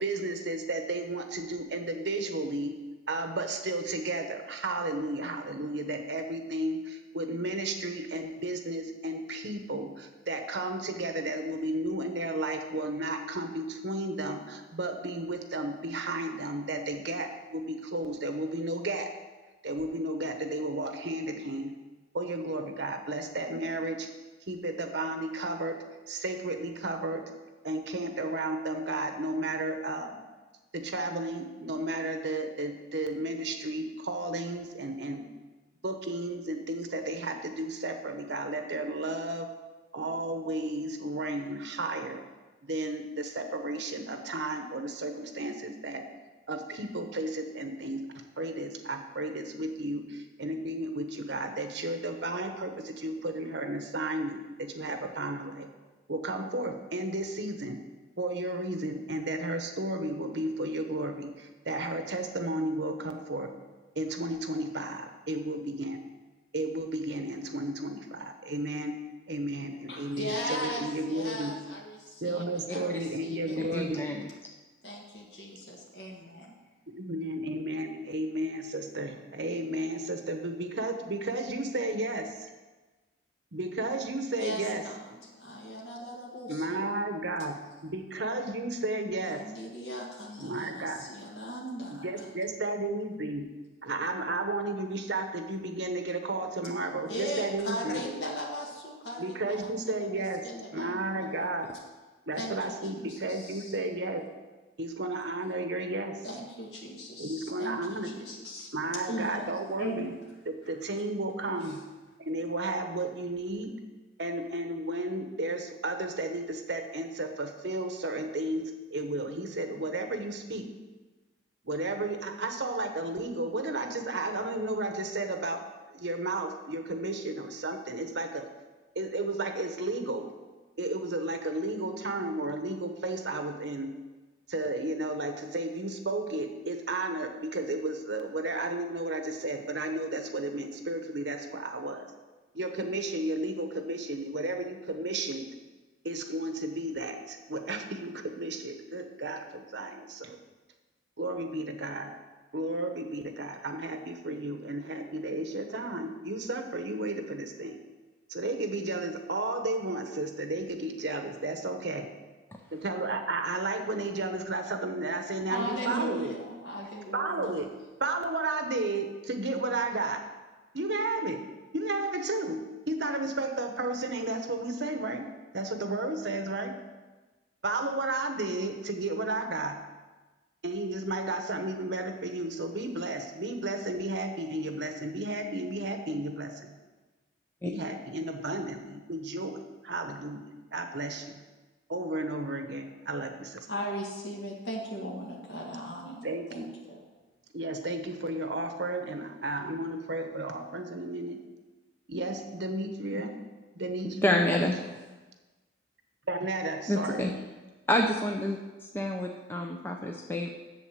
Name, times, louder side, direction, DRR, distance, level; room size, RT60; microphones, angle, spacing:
voice 1, 0.0-2.7 3.1-19.1 19.6-21.7 22.1-24.1 24.5-25.8 26.1-27.2 27.6-30.2 30.7-35.2 35.8-39.5 39.9-42.2 42.6-46.0 46.5-48.0 48.4-55.7 56.1-57.8 58.2-63.5 64.0-66.0 66.5-68.9 69.3-71.5 72.2-74.0 76.9-82.5 83.5-84.8 86.5-87.6 87.8-89.4 90.4-91.1 91.9-93.4 93.8-98.1 99.2-100.4 100.7-101.7 102.3-104.2 104.8-106.2 107.2-108.2 108.7-110.1 110.5-111.8 112.2-113.7 114.2-120.7 121.6-125.6 125.9-128.5 128.9-130.3 130.8-133.9 134.5-142.1 142.5-145.5 146.0-150.4 151.2-152.2 152.5-157.8 158.3-162.1 162.7-166.3 167.1-167.7 168.0-170.2 170.7-171.4 171.7-175.3 175.5-176.8 177.6-179.8 180.6-186.7 187.6-189.6 189.8-190.4 190.7-191.4 191.9-193.7 196.2-196.7 197.5-201.4 202.1-203.4 203.7-204.5 206.3-207.4, right 2 dB, 65° right, 6 dB, 1.0 m, -33 dB
voice 2, 69.9-73.6 74.8-76.5 84.4-86.8 89.2-92.3 97.1-101.5 102.4-103.8 106.2-108.7 109.0-109.5 109.8-110.1 111.6-111.8 165.5-167.6 193.7-197.0, equal, 60° left, -3 dB, 1.8 m, -38 dB
voice 3, 73.6-74.3 187.6-187.7 204.2-204.7 206.9-207.3 207.9-208.6 208.9-210.5, left 1 dB, 10° left, 1 dB, 0.6 m, -28 dB
8.1 x 7.2 x 7.4 m, 1.2 s
head